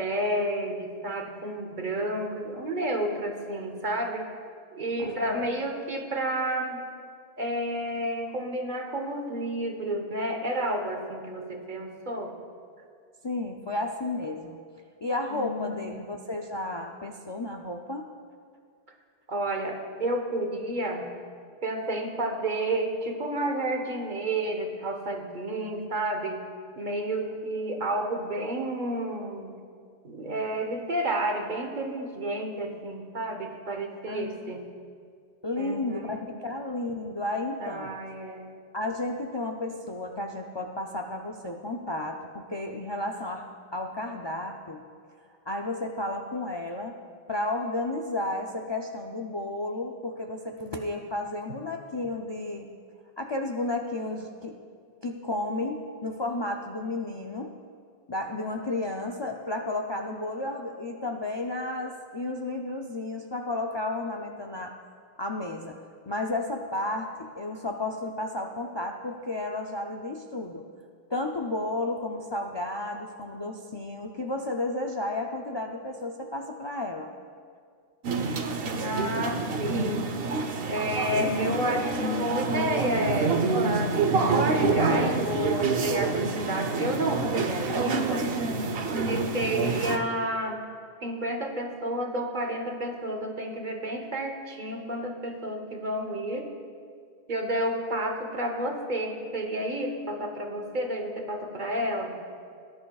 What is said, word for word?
bege, sabe? Com branco, um neutro, assim, sabe? E pra, meio que pra é, combinar com os livros, né? Era algo assim que você pensou? Sim, foi assim mesmo. E a roupa dele, Hum. você já pensou na roupa? Olha, eu queria, pensei em fazer tipo uma jardineira, calça jeans, sabe? Meio que algo bem é, literário, bem inteligente, assim, sabe? Que parecesse. Lindo, vai Uhum. ficar lindo. Aí então, Ah, é. a gente tem uma pessoa que a gente pode passar para você o contato, porque em relação a- ao cardápio, aí você fala com ela para organizar essa questão do bolo, porque você poderia fazer um bonequinho de aqueles bonequinhos que, que comem no formato do menino, da- de uma criança, para colocar no bolo e, or- e também nas, e os livrozinhos para colocar ornamentando a, a mesa. Mas essa parte eu só posso lhe passar o contato porque ela já lhe diz tudo. Tanto bolo, como salgados, como docinho, o que você desejar e a quantidade de pessoas você passa para ela. Ah, sim. É, eu acho uma boa ideia essa, sabe? Eu vou ligar e vou ver a quantidade. Eu não fui ainda. Se seria cinquenta pessoas ou quarenta pessoas. Eu tenho que ver bem certinho quantas pessoas que vão ir. Se eu der, eu passo para você. Seria isso? Passar para você, daí você passa para ela?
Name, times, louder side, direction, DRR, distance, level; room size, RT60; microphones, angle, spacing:
voice 1, 0.0-4.3 4.7-6.8 7.4-12.3 15.3-15.9 19.3-21.1 21.6-26.4 26.8-29.5 30.0-34.6 35.6-36.3 37.6-38.5 78.8-80.1 80.6-88.3 89.1-90.6 91.0-96.5 97.3-102.1, right 1 dB, 50° right, 4 dB, 1.2 m, -31 dB
voice 2, 5.0-5.5 13.2-14.6 15.0-18.1 34.1-34.5 35.4-37.9 38.7-43.4 43.7-44.8 45.5-46.9 47.3-52.7 53.2-54.6 55.0-57.5 58.1-64.7 65.2-65.8 66.1-70.6 71.1-77.1, left 2 dB, 35° left, 3 dB, 0.4 m, -32 dB
sound 1, 78.0-90.0, right 3 dB, 65° right, 0.9 m, -27 dB
18.5 x 11.0 x 2.3 m, 2.2 s
omnidirectional pair, 1.1 m